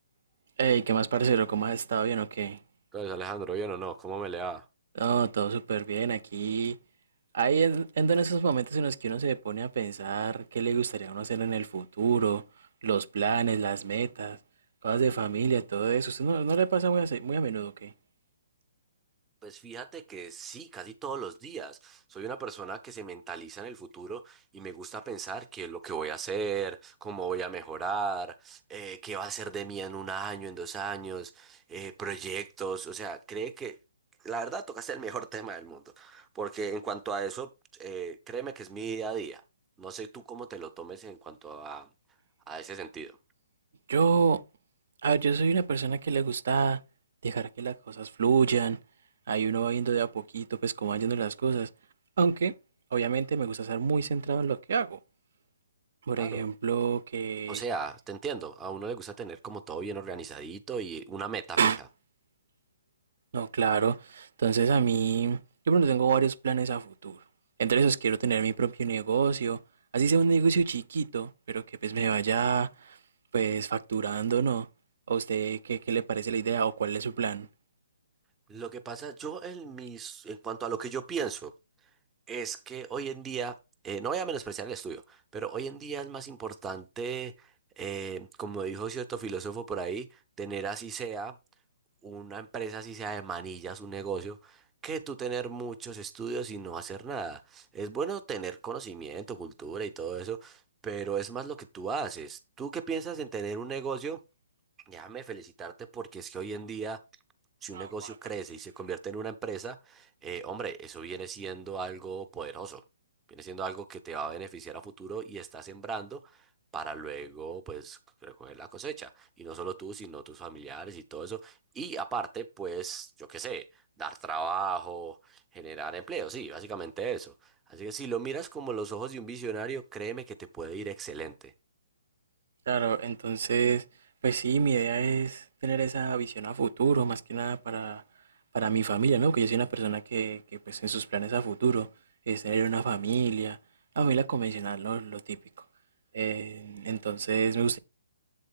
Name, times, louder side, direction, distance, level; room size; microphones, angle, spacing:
voice 1, 0.6-2.6 5.0-6.8 7.3-12.4 12.8-14.4 14.8-17.9 43.9-44.4 45.0-46.8 47.2-48.8 49.3-51.7 52.2-52.5 52.9-55.0 56.1-57.6 61.6-61.8 63.3-65.4 65.7-67.2 67.6-69.6 69.9-73.0 73.3-74.7 75.1-77.5 107.7-108.1 132.7-133.8 134.2-138.0 138.5-140.4 140.7-141.9 142.3-143.6 144.0-145.4 146.1-147.8, right 6 dB, 55° right, 0.6 m, -27 dB
voice 2, 2.9-4.7 19.4-33.8 34.2-37.5 37.8-39.4 39.8-41.9 42.5-43.2 56.2-56.5 57.5-61.7 78.5-81.5 82.3-83.6 83.8-91.4 92.0-104.2 104.9-107.0 107.6-112.8 113.3-116.5 116.7-131.5, right 5 dB, 10° right, 0.5 m, -37 dB
7.6 x 3.7 x 5.4 m
hypercardioid pair, 165°, 0 cm